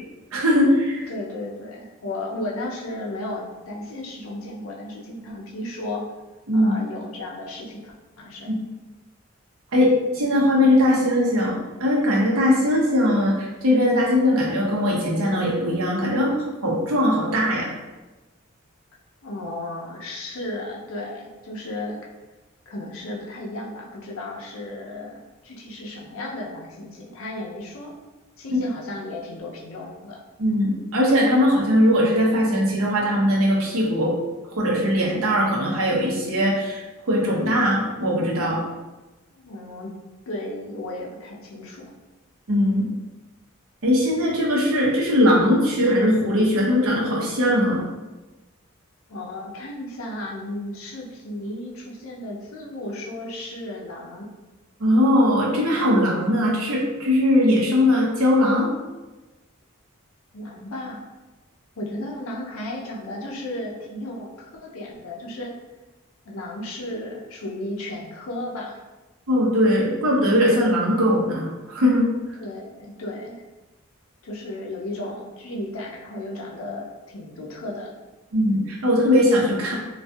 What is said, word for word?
对对对，我我倒是没有在现实中见过，但是经常听说，呃，嗯，有这样的事情发发生。哎，现在画面是大猩猩，哎，感觉大猩猩这边的大猩猩感觉跟我以前见到也不一样，感觉好壮好大呀。哦，是，对，就是可能是不太一样吧，不知道是具体是什么样的大猩猩，他也没说。猩猩好像也挺多品种的。嗯，而且它们好像如果是在发情期的话，它们的那个屁股或者是脸蛋儿可能还有一些会肿大，我不知道。嗯，对，我也不太清楚。嗯，哎，现在这个是这是狼区还是狐狸区啊？它们长得好像啊。呃，看一下，嗯，视频出现的字幕说是狼。哦，这边还有狼呢，这是这是野生的郊狼。狼吧，我觉得狼还长得就是挺有特点的，就是狼是属于犬科吧。哦，对，怪不得有点像狼狗呢。对对，就是有一种距离感，然后又长得挺独特的。嗯，哎，我特别想去看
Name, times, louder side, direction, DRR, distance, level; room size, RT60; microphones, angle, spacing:
voice 1, 0.3-1.1 6.5-6.7 8.5-8.6 9.7-16.3 16.6-17.7 28.5-28.6 30.4-34.1 34.5-36.8 37.1-38.6 42.5-42.9 43.8-47.9 54.8-58.7 69.3-72.1 78.3-79.8, left 1 dB, 85° right, -3 dB, 0.7 m, -20 dB
voice 2, 1.1-6.1 6.5-7.9 8.2-8.5 19.2-22.0 22.7-27.9 28.4-30.2 39.3-39.9 40.3-41.9 49.1-54.3 60.3-61.0 61.8-65.5 66.2-68.8 72.4-73.3 74.2-77.9, left 1 dB, 80° left, -2 dB, 0.5 m, -34 dB
2.6 x 2.3 x 2.3 m, 1.1 s
head